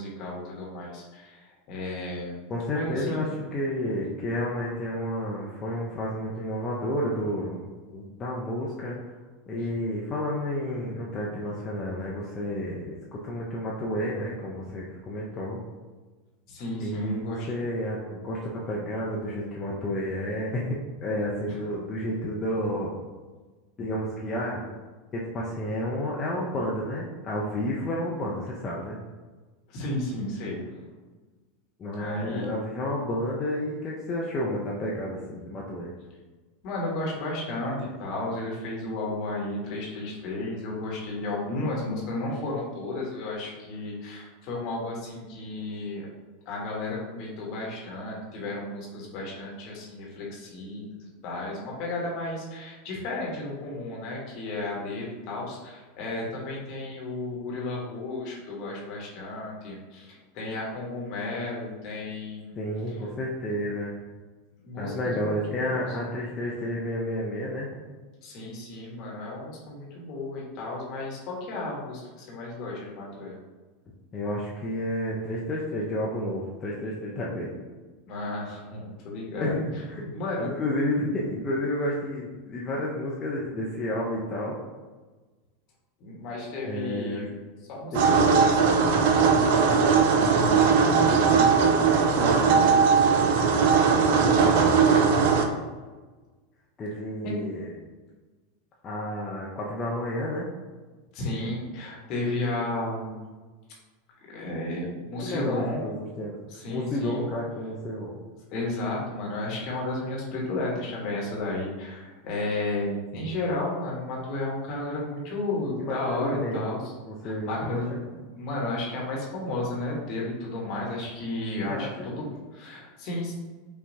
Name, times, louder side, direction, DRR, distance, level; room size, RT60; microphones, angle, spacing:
voice 1, 0.0-2.3 2.7-3.2 16.5-17.5 21.4-21.6 29.7-30.9 32.0-32.5 36.6-46.0 46.5-62.5 64.6-65.9 68.2-73.4 78.1-79.6 80.1-80.5 86.0-87.3 87.7-88.9 94.4-94.8 101.1-103.2 104.3-105.8 106.5-107.3 108.5-116.9 117.2-123.3, left 2 dB, 45° left, -3 dB, 1.0 m, -33 dB
voice 2, 2.5-7.6 7.9-9.0 9.5-15.6 16.8-23.0 23.8-24.6 25.1-29.0 31.8-35.9 62.6-64.0 64.8-67.7 74.1-77.6 79.4-79.6 79.9-84.6 86.6-87.2 87.9-88.5 89.2-93.3 94.2-95.1 96.8-97.7 98.8-100.5 105.2-106.4 106.7-108.2 113.1-113.4 115.8-116.6 117.0-117.8 121.7-122.1, left 1 dB, 25° left, -4 dB, 0.6 m, -31 dB
sound 1, 87.9-95.5, right 5 dB, 55° right, 0.4 m, -20 dB
5.3 x 2.3 x 2.7 m, 1.3 s
figure-of-eight pair, 85°, 0 cm